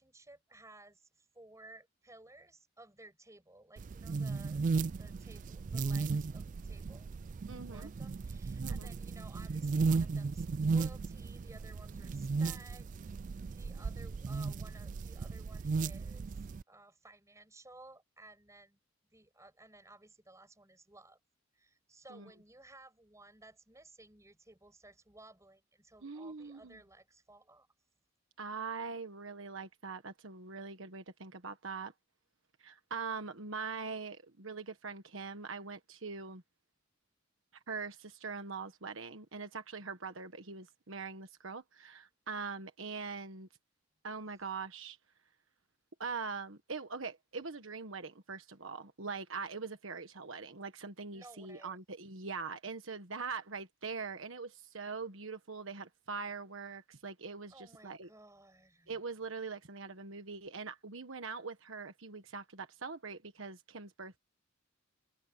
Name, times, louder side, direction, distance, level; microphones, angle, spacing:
voice 1, 0.0-4.6 5.0-7.1 7.7-12.9 13.6-18.8 19.1-21.2 21.5-27.7 51.1-51.8 57.5-59.0, right 2 dB, 15° right, 5.7 m, -57 dB
sound 1, 3.8-16.6, right 4 dB, 40° right, 0.3 m, -35 dB
voice 2, 7.5-7.9 8.6-8.9 22.1-22.3 26.0-26.8 28.4-31.9 32.6-36.4 37.7-43.5 44.0-45.0 46.0-58.1 58.9-64.2, right 4 dB, 70° right, 1.4 m, -42 dB
head